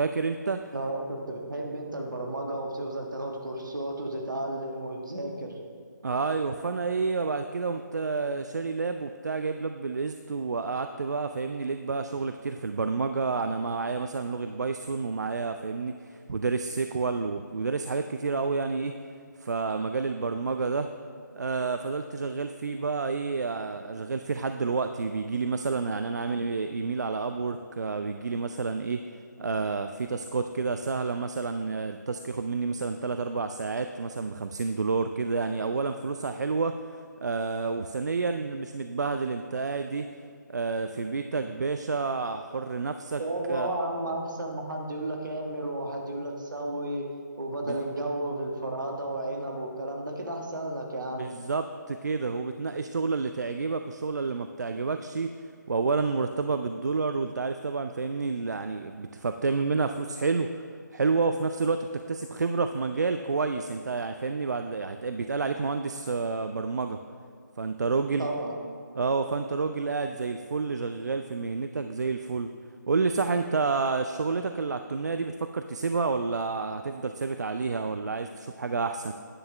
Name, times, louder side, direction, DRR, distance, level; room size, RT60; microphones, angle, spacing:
voice 1, 0.0-0.6 6.0-18.9 19.4-20.9 21.3-29.0 29.4-40.1 40.5-43.2 43.5-43.7 47.6-47.8 51.2-55.3 55.7-60.6 60.9-67.0 67.6-68.3 68.9-72.5 72.9-79.1, right 4 dB, 60° right, 8 dB, 0.4 m, -29 dB
voice 2, 0.7-5.6 43.2-47.1 47.4-51.3 68.2-68.5, right 1 dB, 75° right, 1 dB, 1.5 m, -33 dB
9.8 x 7.2 x 3.4 m, 2.2 s
figure-of-eight pair, 155°, 10 cm